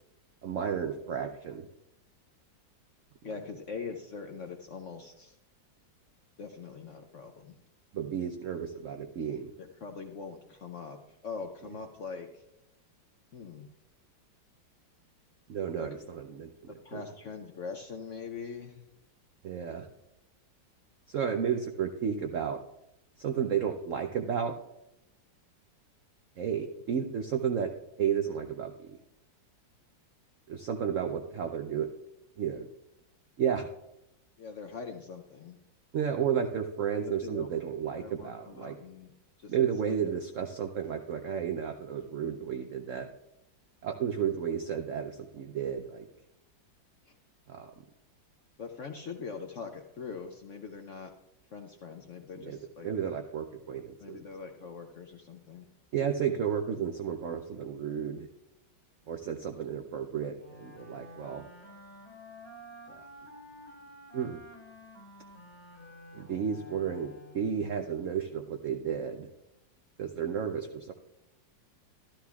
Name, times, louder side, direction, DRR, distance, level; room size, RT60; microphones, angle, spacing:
voice 1, 0.4-1.7 7.9-9.5 15.5-17.0 19.4-19.9 21.1-22.6 23.2-24.5 26.4-27.7 28.0-28.9 30.5-31.9 32.4-32.7 33.4-33.7 35.9-38.8 39.5-43.1 43.8-46.1 47.5-47.7 52.4-54.2 55.9-58.3 59.1-61.4 62.9-63.0 64.1-64.4 66.1-69.3 70.0-70.9, right 8 dB, 75° right, 5 dB, 0.7 m, -32 dB
voice 2, 3.2-5.4 6.4-7.6 9.6-12.4 13.3-13.7 15.8-16.0 16.7-18.8 34.4-35.6 37.0-37.5 37.9-39.1 39.4-39.5 39.8-40.1 47.1-47.2 48.6-51.1 51.5-52.9 54.0-55.7, left 5 dB, 65° left, 4 dB, 0.7 m, -42 dB
Wind instrument woodwind instrument, 60.3-67.8, left 1 dB, 35° left, 3.4 m, -51 dB
13.0 x 13.0 x 2.4 m, 0.88 s
omnidirectional pair, 2.0 m